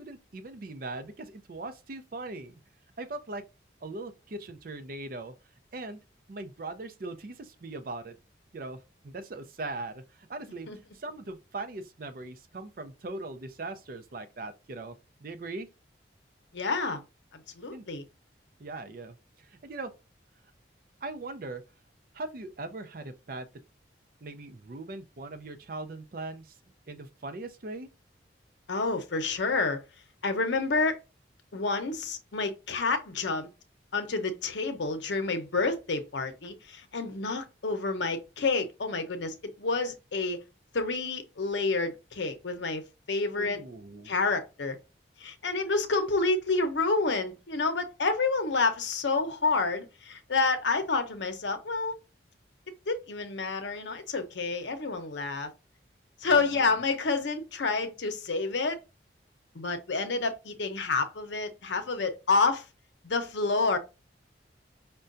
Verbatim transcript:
couldn't even be mad because it was too funny. I felt like a little kitchen tornado, and my brother still teases me about it. You know, that's so sad. Honestly, some of the funniest memories come from total disasters like that, you know. Do you agree? Yeah, And absolutely. yeah, yeah. And you know, I wonder, have you ever had a pet that maybe ruined one of your childhood plans in the funniest way? Oh, for sure. I remember once my cat jumped onto the table during my birthday party and knocked over my cake. Oh my goodness, it was a three layered cake with my favorite Ooh. character. And it was completely ruined, you know, but everyone laughed so hard that I thought to myself, well, it didn't even matter, you know, it's okay. Everyone laughed. So yeah, my cousin tried to save it, but we ended up eating half of it, half of it off the floor.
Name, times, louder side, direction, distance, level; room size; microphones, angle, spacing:
voice 1, 0.0-2.5 3.0-3.4 3.8-5.3 5.7-6.0 6.3-8.2 8.5-10.7 10.9-14.9 15.2-15.7 17.7-17.9 18.6-19.9 21.0-21.6 22.1-23.5 24.2-26.6 26.9-27.9 43.4-44.1 56.3-56.7, right 2 dB, 50° right, 0.5 m, -40 dB
voice 2, 16.5-17.0 17.3-18.0 28.7-29.8 30.2-31.0 31.5-33.5 33.9-40.4 40.7-42.8 43.1-43.6 44.0-44.8 45.2-52.0 52.9-55.5 56.2-58.8 59.5-62.6 63.0-63.8, left 3 dB, 75° left, 0.7 m, -29 dB
5.4 x 2.2 x 2.5 m
head